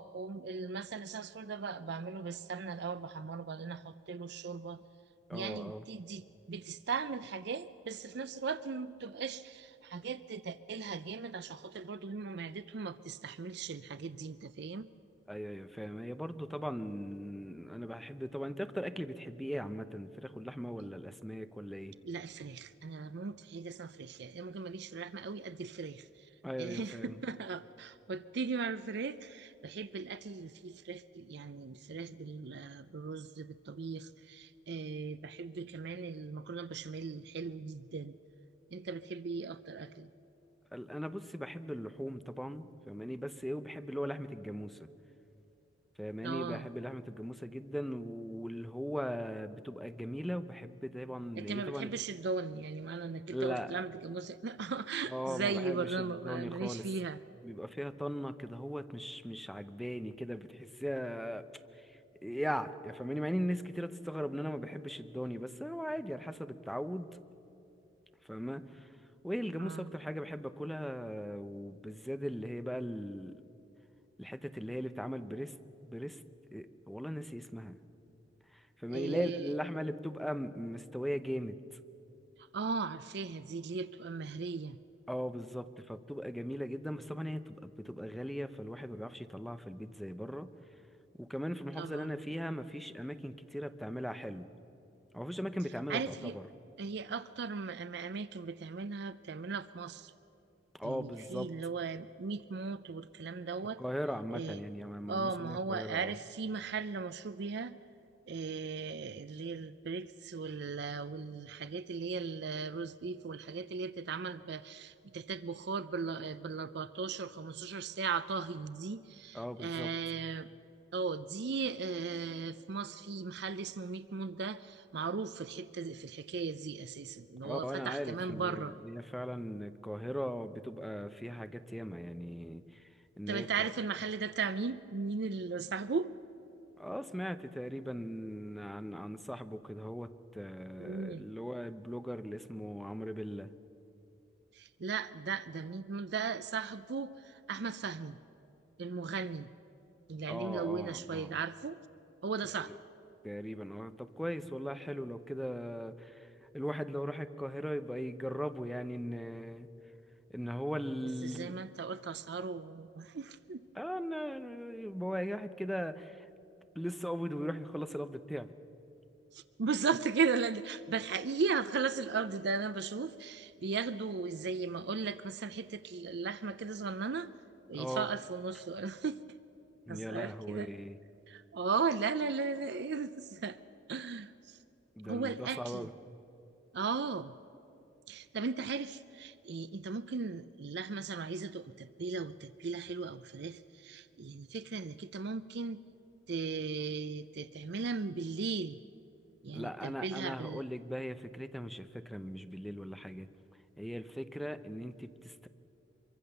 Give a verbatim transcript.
وال مثلًا لسان عصفور ده ب باعمله بالسمنة الأول باحمّره وبعدين أحط له الشوربة، آه، يعني آه. بتدّي بتستعمل حاجات بس في نفس الوقت ما بتبقاش حاجات تتقِّلها جامد عشان خاطر برضه هم معدتهم ما بتستحملش الحاجات دي، أنت فاهم؟ أيوه، أيوه فاهم. هي برضه طبعًا أنا باحب طبعًا، أنتِ أكتر أكل بتحبيه إيه عامةً، الفراخ واللحمة والّا الأسماك والّا إيه؟ لأ الفراخ، أنا باموت في حاجة اسمها فراخ، يعني أنا ممكن ما ليش في اللحمة أوي قد الفراخ. أيوه، أيوه فاهم. آه، حطّيني مع الفراخ، باحب الأكل اللي فيه فراخ ك يعني الفراخ بال بالرز، بالطبيخ، آآ باحب كمان المكرونة البشاميل حلو جدًا. أنت بتحب إيه أكتر أكل؟ ال أنا بُصّي باحب اللحوم طبعًا فاهماني، بس إيه وباحب اللي هو لحمة الجاموسة. فاهماني، آه، باحب لحمة الجاموسة جدًا، واللي هو بتبقى جميلة، وباحب طبعًا أنت هي ما طبعًا. بتحبش الضاني، يعني معنى إنك أنت قُلت لأ، لحمة الجاموسة آه، ما زيي باحبش برضه ما الضاني ما ليش خالص. فيها. بيبقى فيها طنة كدهوّة مش مش عاجباني كده، بتحسيها يع يا فاهماني، مع ان الناس كتيرة تستغرب ان انا ما باحبش الضاني، بس هو عادي على حسب التعود. فاهمة. وهي الجاموسة آه، اكتر حاجة بحب اكلها، وبالذات اللي هي بقى ال- الحتة اللي هي اللي بتتعمل بريست بريست إيه، والله ناسي اسمها. فاهماني، اللي هي آآ اللحمة اللي بتبقى م- مستوية جامد. آه عارفاها دي اللي هي بتبقى مهرية. اه بالظبط، فبتبقى جميلة جدا، بس طبعا هي بتبقى بتبقى غالية، فالواحد ما بيعرفش يطلعها في البيت زي بره. وكمان في المحافظة اللي طبعا. انا فيها مفيش اماكن كتيرة بتعملها حلو، او مفيش اماكن بتعملها عارف هي تعتبر. هي أكتر م م أماكن بتعملها بتعملها في مصر، اه يعني في اللي بالظبط. هو ميت موت والكلام في دوت. القاهرة عامة اه، يعني م- آه، معظم هي ما هو القاهرة اه. عارف في محل مشهور بيها، آه، اللي هي البريكس وال والحاجات اللي هي الروز بيف والحاجات اللي هي بتتعمل ب... بتحتاج بخار بال بال أربعتاشر خمستاشر ساعة طهي دي. اه بالظبط. اه، آه، دي آه في مصر في محل اسمه ميت موت ده، معروف في الحتة دي في الحكاية دي أساسا اللي هو اه انا فتح عارف كمان ان بره. هي فعلا القاهرة بتبقى فيها حاجات ياما يعني، ان طب هي انت ك... عارف المحل ده بتاع مين؟ مين اللي صاحبه؟ اه سمعت تقريبا عن عن صاحبه كده، هو اللي هو بلوجر اللي اسمه عمرو بيلا. لا ده ده مين ده صاحبه؟ احمد فهمي، المغني اللي عينيه اه ملونه اه شويه ده، اه عارفه؟ هو ده صاحبه. تقريبا. تقريبا اه، طب كويس والله، حلو لو كده. الواحد لو راح القاهرة يبقى يجربه، يعني ان ان هو بس زي ال... ما انت قلت اسعاره. اه ان يبقى واحد كده لسه قابض ويروح يخلص القبض بتاعه. بالظبط كده، لا بالحقيقه هتخلص الارض ده انا بشوف بياخدوا زي ما اقول لك مثلا حته اللحمه كده صغننه اه يدفعوا ألف ونص ولا يا اسعار كده. لهوي، اه لا لا لا لا إيه ده؟ ده هو الموضوع صعب الاكل. اوي. اه، طب انت عارف إيه، انت ممكن اللحمه مثلا عايزه تبقى متبله والتتبيله حلوه او الفراخ، يعني الفكره انك انت ممكن ت... ت- تعملها من بالليل، يعني لا انا تتبلها انا بال. هقول لك بقى، هي فكرتها مش الفكرة مش بالليل ولا حاجة. هي الفكرة ان انت بتست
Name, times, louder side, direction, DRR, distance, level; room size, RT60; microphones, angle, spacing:
voice 1, 0.0-4.8 5.3-14.9 20.8-20.9 22.0-26.3 26.6-38.2 38.7-40.1 46.2-46.7 51.4-57.2 69.6-69.9 78.9-79.5 82.4-84.8 91.8-92.1 95.9-96.4 96.8-100.1 100.8-103.8 104.3-104.6 105.1-107.8 108.3-120.5 120.9-128.7 133.3-136.1 140.8-141.2 144.5-148.2 148.8-149.5 150.1-151.8 152.2-152.7 161.2-163.6 169.3-177.3 177.7-179.2 179.9-180.7 181.3-183.6 183.9-184.6 185.0-185.9 186.7-187.3 188.1-195.8 196.3-198.8 199.4-200.7, right 5 dB, 60° right, 14 dB, 0.5 m, -37 dB
voice 2, 5.3-5.9 15.3-22.0 26.4-27.2 40.7-44.9 46.0-51.9 53.3-53.8 55.1-56.8 57.4-61.5 61.8-67.1 68.3-68.9 69.2-73.4 74.2-75.5 75.8-76.2 76.5-77.8 78.5-81.5 85.1-90.5 91.2-94.5 95.1-96.3 100.7-101.5 103.8-106.1 119.3-119.9 127.4-132.9 133.2-133.7 136.8-143.5 150.3-151.4 152.6-152.8 153.2-159.7 160.3-161.6 163.7-166.3 166.7-168.5 177.7-178.1 179.9-181.0 185.0-185.9 199.5-203.3 203.8-205.5, equal, ahead, 10 dB, 0.7 m, -39 dB
24.5 x 23.5 x 6.8 m, 2.8 s
head